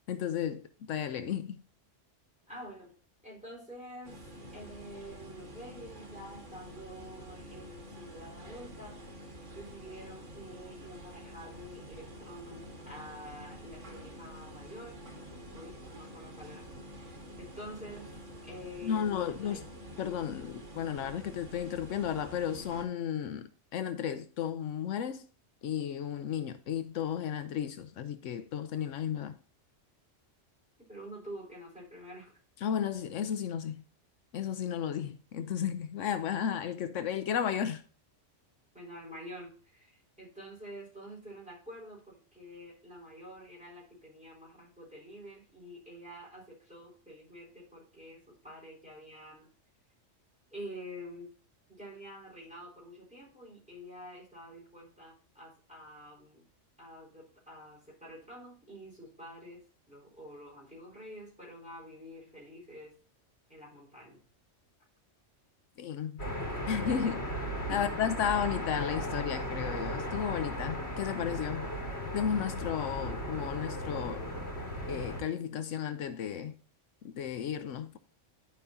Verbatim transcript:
Entonces, Daya Lenny. Ah, bueno. Entonces, eh, ok, ya estando en su edad adulta, decidieron que iban a dejarle Electron a la hija mayor, o hijo, no me acuerdo cuál era. Entonces, No, eh, no, los, perdón, bueno, la verdad es que te estoy interrumpiendo, ¿verdad? Pero son, eran tres, dos mujeres y un niño, y todos eran trillizos, así que todos tenían la misma edad. sí, pero uno tuvo que nacer primero. Ah, bueno, sí, eso sí no sé, eso sí no lo dije. Entonces, vaya, pues, ajá, el que, está- el que era mayor. Bueno, al mayor. Entonces todos estuvieron de acuerdo porque la mayor era la que tenía más rasgos de líder y ella aceptó felizmente porque sus padres ya habían, eh, ya habían reinado por mucho tiempo y ella estaba dispuesta a, a, a, a aceptar el trono y sus padres los, o los antiguos reyes fueron a vivir felices en las montañas. Sí. La verdad estaba bonita la historia, creo yo. Estuvo bonita. ¿Qué te pareció? Demos nuestro, como nuestro eh, calificación antes de, de irnos.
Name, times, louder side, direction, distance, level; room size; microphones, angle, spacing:
voice 1, 0.1-1.6 18.8-19.6 20.0-25.3 25.6-29.4 32.6-33.8 34.3-37.8 65.8-66.2 66.7-67.3 67.7-71.7 72.1-74.3 74.9-76.5 77.0-78.0, left 8 dB, 80° left, 1.0 m, -33 dB
voice 2, 2.5-2.9 3.2-4.2 4.5-15.0 15.5-18.1 18.4-19.6 30.9-32.4 38.7-49.5 50.5-51.3 51.7-56.4 56.8-62.9 63.5-64.2 67.7-67.8, equal, 5° right, 3.8 m, -48 dB
sound 1, 4.0-22.8, equal, 70° right, 1.9 m, -48 dB
sound 2, 66.2-75.2, equal, 60° left, 3.9 m, -36 dB
11.0 x 5.2 x 2.7 m
omnidirectional pair, 1.3 m